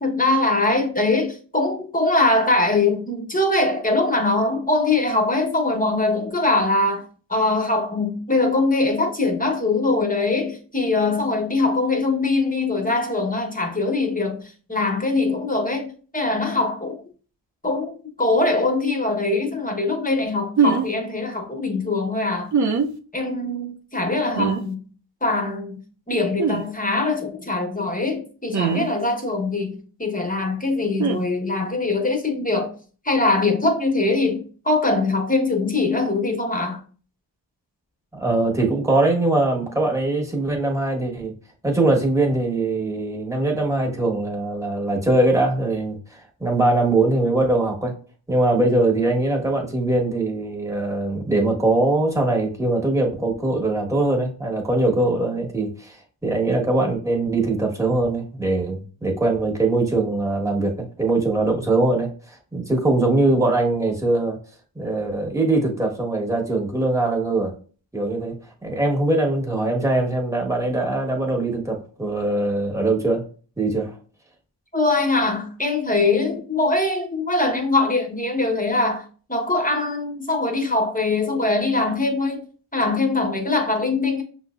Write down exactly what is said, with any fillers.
Thật ra là ấy, đấy cũng cũng là tại trước ấy cái lúc mà nó ôn thi đại học ấy, xong rồi mọi người cũng cứ bảo là ờ, học bây giờ công nghệ phát triển các thứ rồi đấy, thì ờ, xong rồi đi học công nghệ thông tin đi, rồi ra trường ờ, chả thiếu gì việc, làm cái gì cũng được ấy, nên là nó học cũng cũng cố để ôn thi vào đấy, xong rồi đến lúc lên đại học học Ừ. thì em thấy là học cũng bình thường thôi à. Ừ. Em chả biết là học Ừ. toàn điểm thì toàn Ừ. khá mà cũng chả được giỏi ấy. Thì chả biết Ừ. là ra trường thì thì phải làm cái gì, Ừ. rồi làm cái gì có dễ xin việc, hay là điểm thấp như thế thì có cần phải học thêm chứng chỉ các thứ gì không ạ? Ờ, thì cũng có đấy, nhưng mà các bạn ấy sinh viên năm hai thì nói chung là sinh viên thì năm nhất năm hai thường là là là chơi cái đã, rồi năm ba năm bốn thì mới bắt đầu học ấy. Nhưng mà bây giờ thì anh nghĩ là các bạn sinh viên thì ờ, để mà có sau này khi mà tốt nghiệp có cơ hội việc làm tốt hơn đấy, hay là có nhiều cơ hội hơn đấy, thì thì anh nghĩ là các bạn nên đi thực tập sớm hơn đấy, để để quen với cái môi trường ờ, làm việc ấy, cái môi trường lao động sớm hơn đấy, chứ không giống như bọn anh ngày xưa, ờ, ít đi thực tập xong rồi ra trường cứ lơ nga lơ ngơ à, kiểu như thế. Em không biết, em thử hỏi em trai em xem đã bạn ấy đã đã bắt đầu đi thực tập ờ, ở đâu chưa, gì chưa. Thưa anh à, em thấy mỗi mỗi lần em gọi điện thì em đều thấy là nó cứ ăn xong rồi đi học về xong rồi đi làm thêm thôi, làm thêm toàn mấy cái lặt vặt linh tinh ấy.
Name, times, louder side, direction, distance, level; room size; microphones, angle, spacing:
voice 1, 0.0-17.0 17.6-22.5 23.1-24.8 25.2-25.8 26.1-32.7 33.0-36.8 74.7-82.4 82.7-84.2, left 2 dB, 15° left, 1.0 m, -22 dB
sound 1, 20.6-20.9 22.5-22.9 24.3-24.6 26.4-26.6 28.5-28.9 31.0-31.2, right 5 dB, 40° right, 0.5 m, -21 dB
voice 2, 38.1-41.3 41.6-47.9 48.3-56.0 56.2-64.4 64.7-67.5 67.9-68.3 68.6-73.2 73.6-73.9, right 2 dB, 5° right, 1.2 m, -22 dB
5.7 x 2.1 x 2.4 m
cardioid pair, 50°, 47 cm